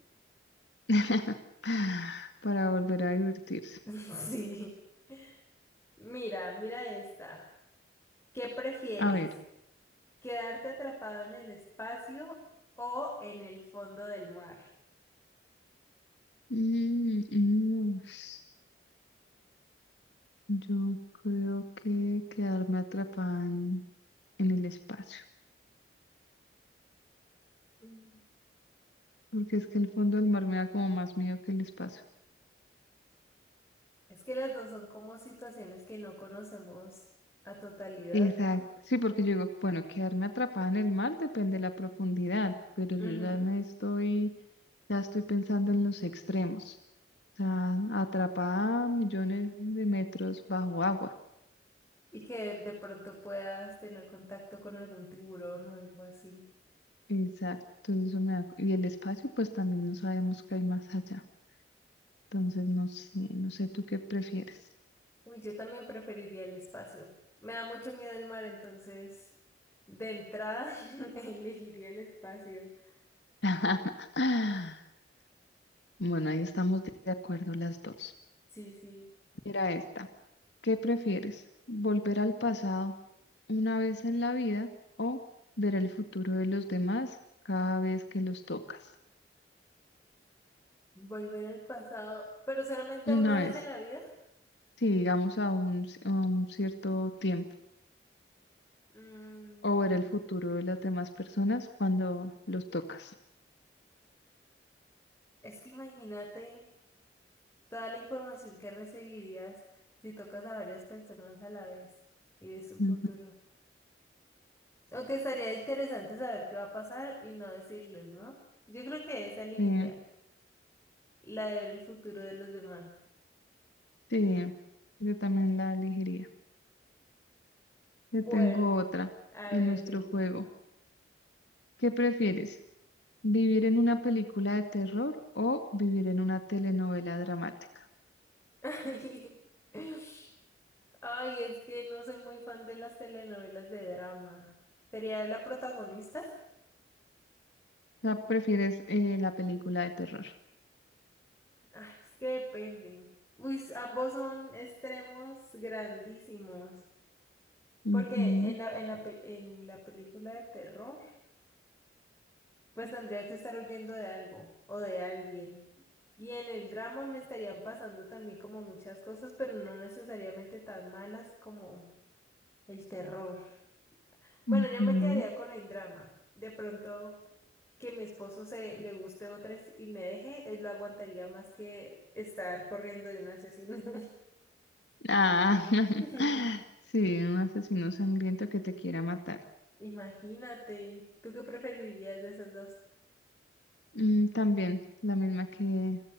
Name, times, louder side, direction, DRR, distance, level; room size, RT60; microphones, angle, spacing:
voice 1, 0.9-1.4 1.6-3.8 9.0-9.3 16.5-18.4 20.5-21.0 21.2-23.8 24.4-25.2 29.3-32.0 38.1-38.6 38.9-44.3 44.9-46.8 47.4-51.1 57.1-57.6 57.8-61.2 62.3-64.6 73.4-74.8 76.0-78.1 79.4-80.1 80.6-81.4 81.7-82.9 83.5-84.7 85.0-85.2 85.6-87.2 87.5-88.8 93.1-93.5 94.8-97.4 99.6-103.1 112.8-113.0 119.6-119.9 124.1-124.5 125.0-126.3 128.1-129.1 129.5-130.5 131.8-132.6 133.2-137.9 148.0-150.3 157.8-158.5 174.5-175.2 185.0-186.6 186.9-189.4 193.9-196.0, left 2 dB, 85° left, 8 dB, 2.1 m, -30 dB
voice 2, 3.9-4.7 5.1-5.4 6.0-7.5 8.3-9.2 10.2-12.4 12.8-14.7 27.8-28.2 34.1-37.0 37.4-38.6 43.0-43.5 52.1-56.5 65.3-67.1 67.4-69.3 69.9-72.7 78.5-79.1 91.0-94.1 98.9-100.1 105.4-106.6 107.7-109.6 110.0-111.9 112.4-113.3 114.9-118.4 118.7-120.0 121.2-122.9 128.2-128.8 129.3-130.2 138.6-139.4 139.7-140.3 141.0-144.5 144.9-146.4 151.7-153.1 153.4-156.8 157.9-161.1 162.8-165.6 166.2-171.9 172.7-173.6 174.2-177.2 177.8-184.1 186.0-186.5 189.8-192.7, equal, 15° left, -1 dB, 5.5 m, -41 dB
30.0 x 22.5 x 6.9 m, 0.79 s
head